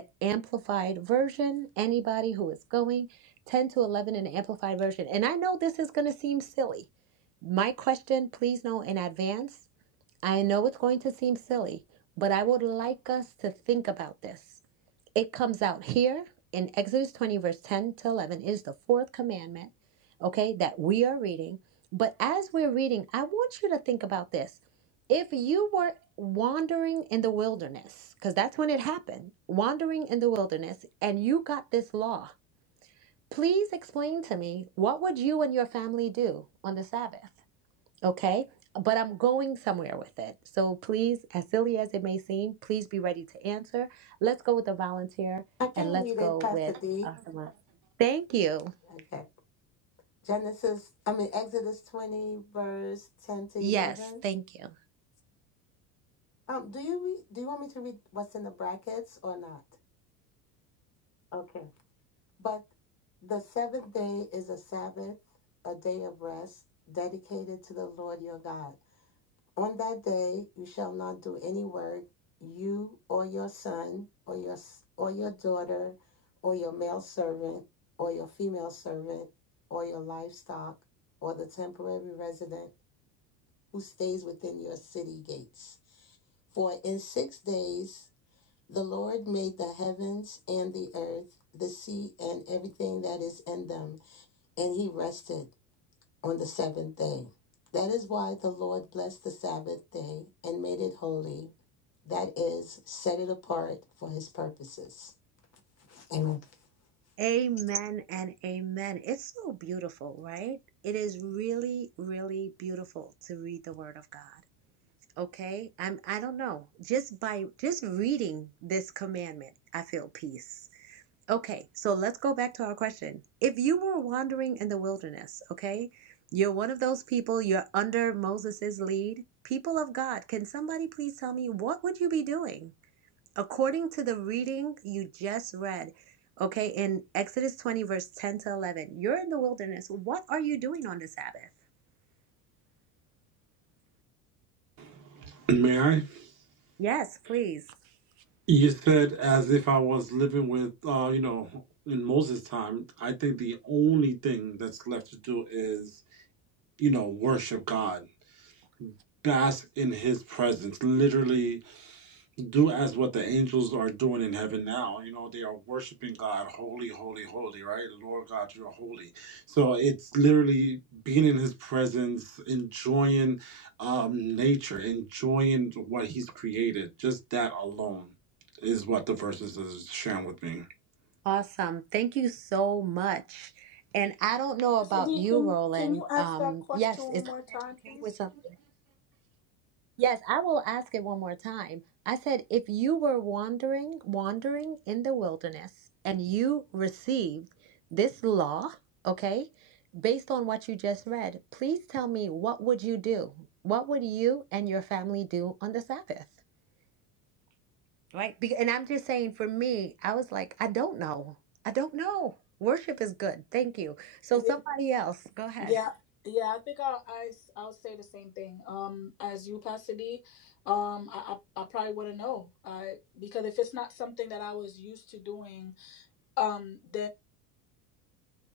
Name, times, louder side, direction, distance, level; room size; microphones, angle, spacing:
voice 1, 0.0-3.1 3.5-6.8 7.4-9.6 10.2-11.8 12.2-14.4 15.2-16.2 16.5-19.7 20.2-21.6 21.9-24.5 25.1-30.8 31.0-32.3 33.3-37.2 38.0-38.5 38.7-45.4 45.8-46.7 47.0-47.5 48.0-48.7 53.6-54.0 54.2-54.8 107.2-110.6 110.8-114.4 115.2-121.0 121.3-132.7 133.4-135.9 136.4-141.5 146.8-147.6 181.2-187.2 187.8-188.6 190.0-195.7 196.0-197.5 197.9-198.8 199.0-199.5 199.9-206.2 208.1-211.3 211.6-212.3 212.6-215.7, right 9 dB, 65° right, 0.5 m, -30 dB
voice 2, 45.6-47.1 48.9-49.2 50.2-54.2 56.5-59.6 61.3-61.7 62.4-62.6 63.2-65.2 65.6-66.6 66.9-68.7 69.6-72.0 72.4-75.9 76.4-77.6 78.0-79.3 79.7-80.7 81.2-82.7 83.7-85.7 86.5-88.1 88.7-91.3 91.5-94.2 94.6-95.5 96.2-97.3 97.7-101.5 102.1-105.1 105.9-106.4, left 5 dB, 35° left, 0.9 m, -34 dB
voice 3, 144.8-146.3 148.5-155.9 156.8-158.1 158.8-158.9 159.2-178.1 178.6-180.6, right 5 dB, 45° right, 1.0 m, -28 dB
voice 4, 184.9-185.5 185.8-188.0 214.3-214.5 215.6-215.9 216.2-226.0 226.4-227.1, left 10 dB, 80° left, 0.8 m, -34 dB
2.6 x 2.3 x 2.4 m
hypercardioid pair, 80°, 46 cm